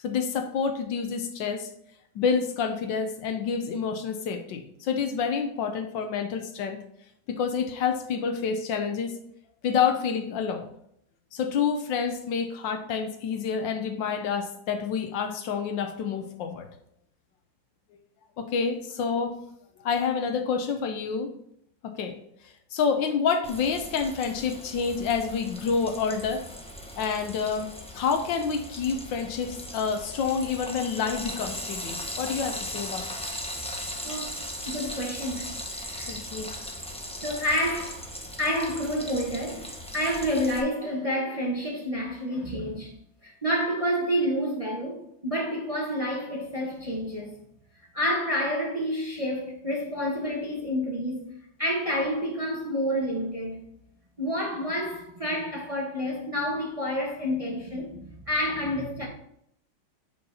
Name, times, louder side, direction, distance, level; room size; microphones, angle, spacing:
voice 1, 0.0-1.7 2.1-6.8 7.3-9.2 9.6-10.7 11.3-16.7 18.4-19.4 19.8-21.3 21.8-22.2 22.4-26.4 27.0-27.7 27.9-33.1 36.1-36.6, left 6 dB, 70° left, 1.3 m, -28 dB
Frying (food), 23.4-40.6, equal, 5° left, 0.5 m, -38 dB
voice 2, 33.7-36.2 37.2-38.0 38.4-39.7 39.9-42.9 43.2-47.4 47.9-51.3 51.6-53.6 54.2-58.0 58.3-59.1, equal, 20° right, 1.0 m, -29 dB
10.0 x 5.5 x 2.8 m
omnidirectional pair, 2.2 m